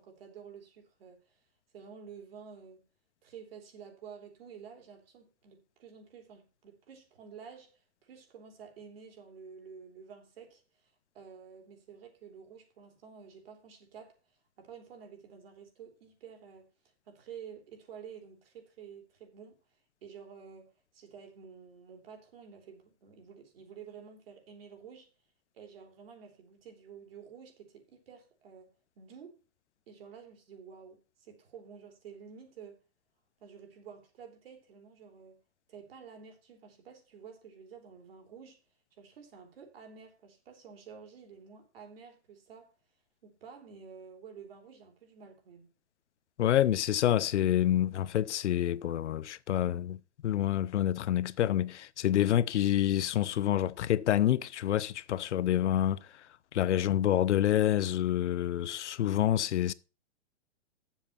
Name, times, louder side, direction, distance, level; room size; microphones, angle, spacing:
voice 1, 0.0-1.4 1.7-2.9 3.2-16.7 17.1-19.6 20.0-25.1 25.5-29.4 29.9-32.8 33.4-35.4 35.7-38.6 38.9-42.7 43.2-45.7, right 7 dB, 55° right, 3.5 m, -51 dB
voice 2, 46.4-50.0 50.2-56.0 56.5-59.7, left 11 dB, 80° left, 0.7 m, -27 dB
8.5 x 7.3 x 5.6 m
hypercardioid pair, 170°, 35 cm